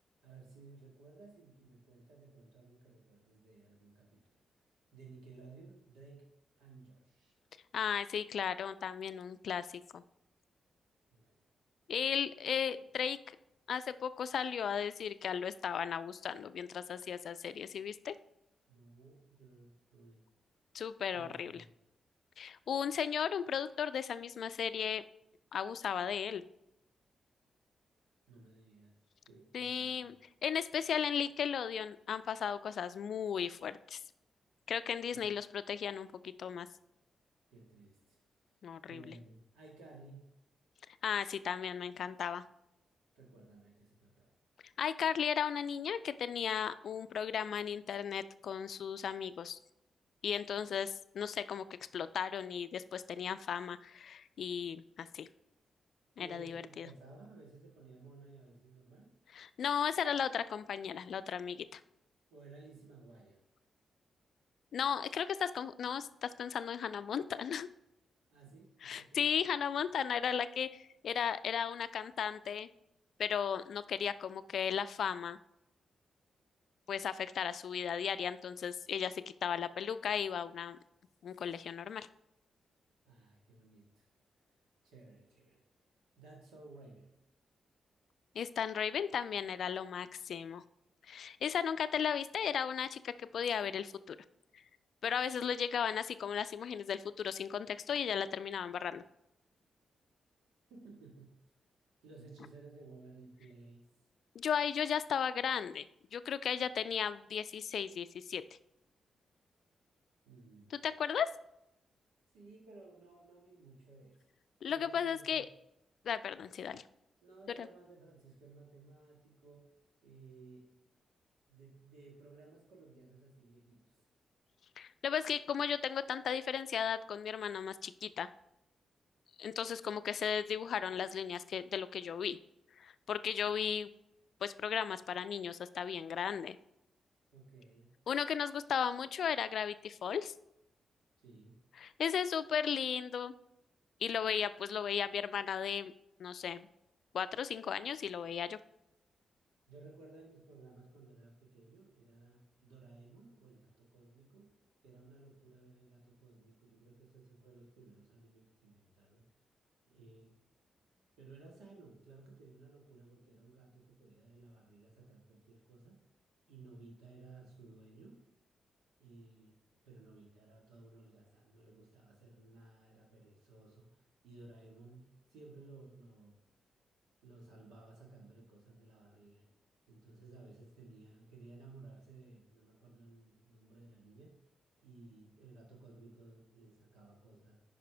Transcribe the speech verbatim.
A ver si recuerdas y, y me cuentas de pronto algo que recuerdes de algún capítulo. De Nickelodeon, Drake and Josh. Ah, sí, claro, también un clásico. El eh, Drake hace poco salió a decir que a él lo estaban abusando mientras hacía esa serie, ¿sí viste? No, yo no lo vi. Súper No horrible. recuerdo. Un señor, un productor de esa misma serie, abusaba de él. No me digas. ¿Qué, qué Sí, pasó? en especial en Nickelodeon han pasado cosas muy fuertes. Creo que en Disney los protegían un poquito más. Qué triste. Horrible. Bueno, iCarly, Ah, sí, también me encantaba. recuérdame de qué se trataba. iCarly era una niña que tenía un programa en internet con sus amigos y entonces, no sé, como que explotaron y después tenían fama y así, ¿Y era a veces se divertido. casaba? ¿A veces se ponía mona y a veces normal? No, esa era la otra compañera, la otra amiguita. ¿O era Lizzie McGuire? No, creo que estás, confu- no, estás pensando en Hannah Montana. ¿Ah, sí? Sí, Hannah Montana era la que era, era una cantante, pero no quería como que la fama pues afectara su vida diaria, entonces ella se quitaba la peluca e iba a una, un colegio normal. Ay, qué bonito. Chévere, chévere. That's so Raven. Stan Raven también era lo máximo. Esa nunca te la viste, era una chica que podía ver el futuro, pero a veces le llegaban así como las imágenes del futuro sin contexto y ella la terminaba embarrando. Los hechiceros de Waverly Place. Yo ahí yo ya estaba grande, yo creo que ella tenía dieciséis, diecisiete. Mm, ¿Tú te acuerdas? sí, pero no, no vi mucho de eso. Lo que pasa es Solamente, que... Ah, perdón, sí, dale. no, yo Dura. era más de Francisco el Matemático, eh, de, de programas colombianos así viejitos. Lo que pasa es que como yo tengo tanta diferencia de edad con mi hermana más chiquita, entonces como que se desdibujaron las líneas que, de lo que yo vi, porque yo vi pues programas para niños hasta bien grande. Ok, Uno que nos gustaba mucho era Gravity Falls. sí. Ese es súper lindo. Y lo veía, pues lo veía mi hermana de, no sé, cuatro o cinco años y lo veía yo. Yo recuerdo de mis programas cuando era pequeño, era Doraemon o El Gato Cósmico, que era una locura ver El Gato Cósmico. Yo creo que eso sí fue de los primeros animes que se inventaron. Eh, pero era sano, claro que tenía una locura porque era un gato que podía de la barriga sacar cualquier cosa y Novita era su dueño, y- pero Novita era todo un holgazán, no le gustaba hacer nada, era perezoso y Doraemon siempre lo, lo, lo salvaba sacándole cosas de la barriga. Entonces a veces tenía, quería enamorarse de, no me acuerdo el nombre del anime, y el gato cósmico le sacaba cosas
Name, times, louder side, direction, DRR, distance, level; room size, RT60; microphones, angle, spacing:
voice 1, 0.2-4.4 4.9-6.3 6.6-7.4 11.1-11.4 18.7-20.3 21.1-21.7 28.3-29.0 29.3-30.1 35.1-35.3 37.5-38.2 38.9-40.4 43.2-44.3 56.2-59.1 62.3-63.4 68.3-69.2 83.1-84.1 84.8-85.6 86.2-87.2 100.7-101.4 102.0-103.9 110.3-110.8 112.3-114.2 114.7-115.5 117.2-119.7 120.0-120.7 121.5-123.9 137.3-138.0 141.2-141.6 149.7-154.6 154.8-159.3 159.9-160.4 161.2-166.0 166.5-168.2 169.0-169.6 169.8-176.4 177.2-179.4 179.9-184.4 184.8-187.6, right 3 dB, 85° right, 0 dB, 1.8 m, -57 dB
voice 2, 7.7-10.0 11.9-13.2 13.7-18.1 20.7-21.6 22.4-25.0 25.5-26.4 29.5-30.2 30.4-34.0 34.7-36.7 38.6-39.1 41.0-42.4 44.8-49.6 50.2-51.6 51.9-55.3 56.2-56.9 59.3-61.8 64.7-67.7 68.8-72.7 73.2-75.4 76.9-80.8 81.2-82.1 88.4-90.6 91.1-94.2 95.0-99.0 104.4-108.4 110.8-111.3 114.6-115.5 116.0-116.8 117.6-117.7 124.8-128.3 129.4-132.4 132.8-133.9 134.4-136.6 138.1-140.3 141.8-143.3 144.0-145.9 146.2-146.7 147.1-148.6, left 8 dB, 70° left, 14 dB, 0.3 m, -35 dB
10.0 x 5.0 x 3.4 m, 0.84 s
hypercardioid pair, 40°, 0 cm